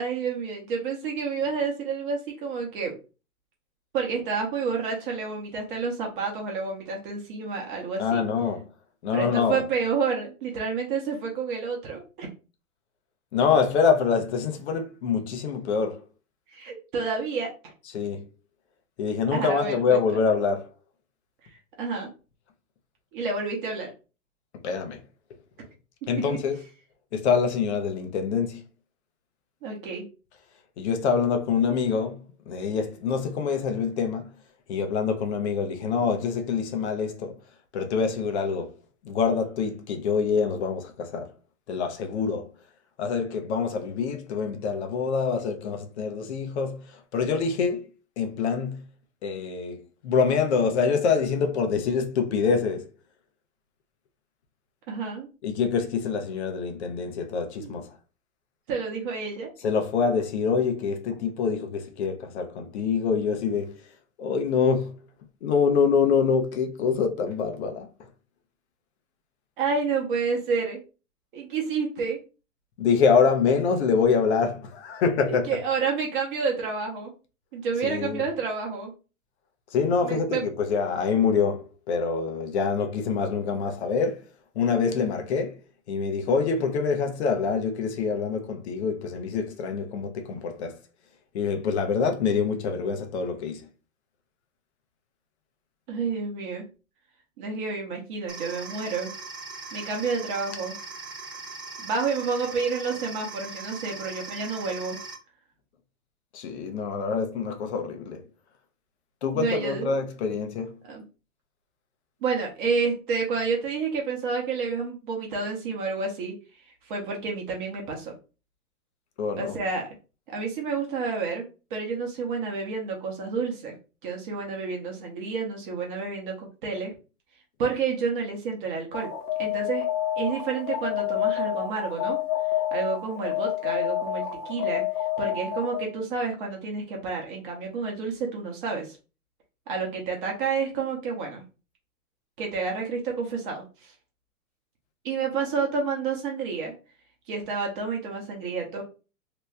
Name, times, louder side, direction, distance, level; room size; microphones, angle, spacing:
voice 1, 0.0-2.9 3.9-8.2 9.1-12.3 16.5-17.5 19.3-20.0 21.4-22.1 23.1-23.9 26.1-26.4 29.6-30.0 54.9-55.3 57.6-57.7 58.7-59.5 69.6-70.8 71.3-72.2 75.3-77.1 77.5-78.9 80.0-80.4 95.9-96.6 97.4-99.1 99.7-100.8 101.8-105.0 109.3-109.9 110.9-111.0 112.2-116.3 116.6-118.1 119.4-119.9 120.3-123.7 124.0-126.9 127.6-129.1 129.4-129.9 130.2-132.2 132.7-139.0 139.7-141.4 142.4-143.9 145.0-146.7 147.3-148.8, right 5 dB, 35° right, 0.9 m, -29 dB
voice 2, 8.0-8.6 9.0-9.6 13.3-16.0 17.9-18.2 19.0-20.6 24.6-25.0 26.1-26.6 27.1-28.6 30.8-34.3 34.7-37.3 37.7-38.7 39.0-41.3 41.7-42.5 43.0-46.8 47.1-47.8 48.2-48.8 49.2-52.9 55.4-57.9 59.6-63.7 64.2-65.0 65.4-67.9 72.8-75.5 77.8-78.2 79.7-84.2 84.5-85.6 85.9-90.8 91.3-93.7 106.3-108.2 109.2-110.8 119.2-119.5, left 5 dB, 50° left, 0.8 m, -25 dB
sound 1, 98.3-105.1, right 3 dB, 10° right, 0.5 m, -40 dB
Alarm, 128.9-136.0, left 12 dB, 90° left, 1.0 m, -28 dB
3.0 x 2.2 x 3.4 m
hypercardioid pair, 140°, 45 cm